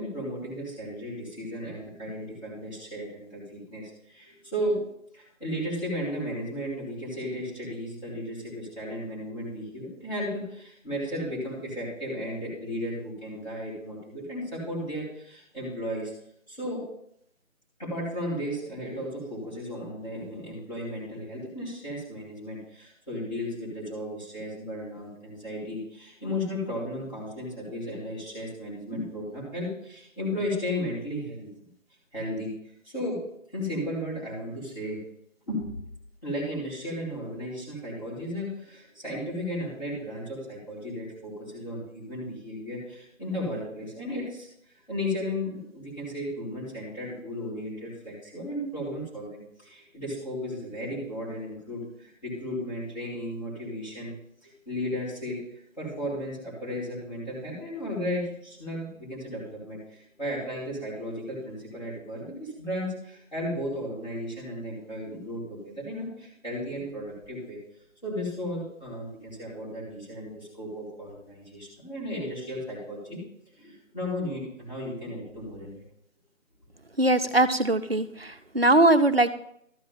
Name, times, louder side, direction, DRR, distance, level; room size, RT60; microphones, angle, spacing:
voice 1, 0.0-4.8 5.1-16.1 16.5-16.9 17.8-31.5 32.1-32.5 32.8-33.2 33.5-35.0 35.5-35.8 36.2-44.5 44.9-54.1 54.4-55.4 55.8-67.6 68.0-73.2 73.6-75.8, equal, 30° left, -10 dB, 4.4 m, -34 dB
voice 2, 77.0-79.3, right 2 dB, 45° right, 8 dB, 0.7 m, -21 dB
13.5 x 5.4 x 5.6 m, 0.73 s
figure-of-eight pair, 180°, 41 cm